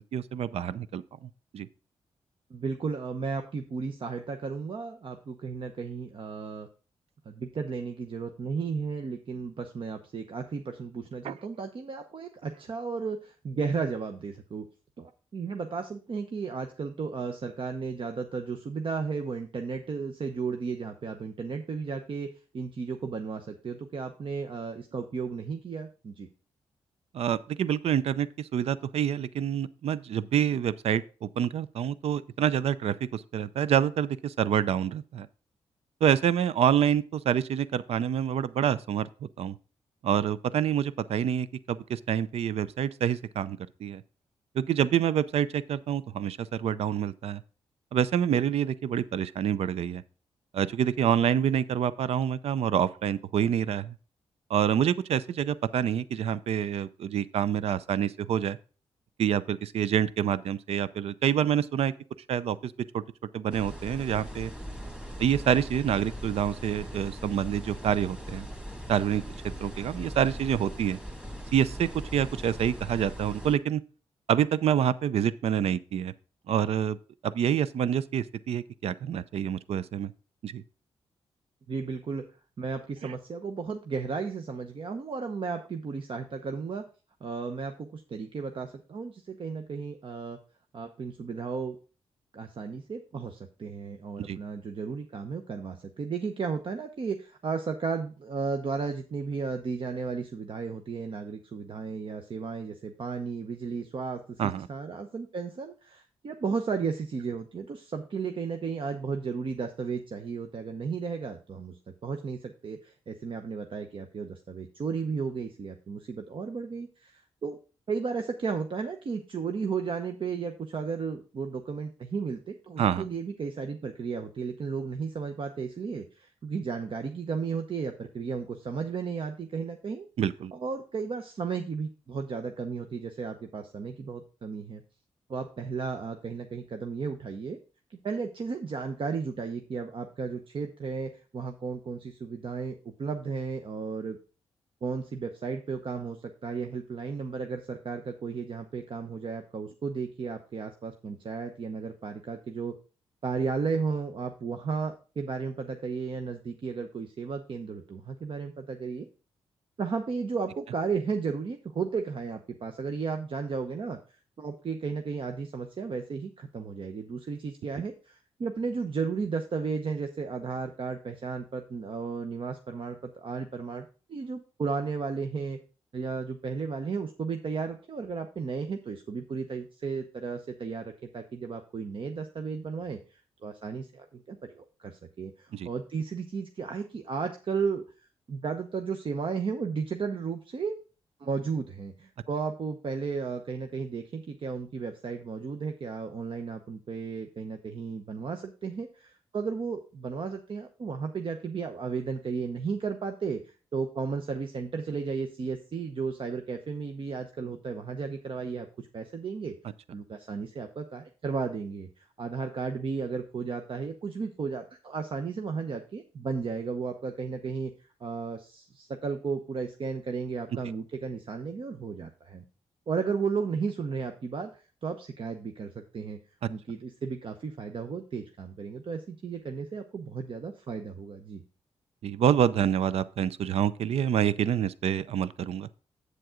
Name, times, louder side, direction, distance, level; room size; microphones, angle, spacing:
voice 1, 0.0-1.7 11.2-11.3 27.1-35.3 36.0-39.1 39.4-39.6 40.0-44.0 44.5-47.4 47.9-50.0 50.5-53.9 54.5-58.6 59.2-61.9 62.3-63.0 63.3-64.5 65.2-68.5 68.9-69.2 69.6-71.0 71.5-73.8 74.3-76.1 76.5-77.0 77.2-80.1 80.4-80.6 83.0-83.1 94.2-94.4 104.4-104.7 122.8-123.1 130.2-130.5 185.5-185.7 226.4-226.5 232.0-235.7, right 9 dB, 70° right, 0.5 m, -27 dB
voice 2, 2.5-6.7 7.2-14.7 15.0-22.3 22.5-26.3 81.7-82.2 82.6-86.8 87.2-90.4 90.7-91.8 92.3-117.6 117.9-130.1 130.5-134.8 135.3-137.6 137.9-144.2 144.8-152.7 153.2-159.1 159.8-164.0 164.4-175.6 175.9-187.8 188.3-190.8 191.2-209.5 209.9-222.4 222.9-226.2 226.5-231.4, right 5 dB, 55° right, 0.8 m, -34 dB
sound 1, 63.5-73.5, equal, 10° right, 1.9 m, -40 dB
8.0 x 7.7 x 3.7 m
cardioid pair, 70°, 11 cm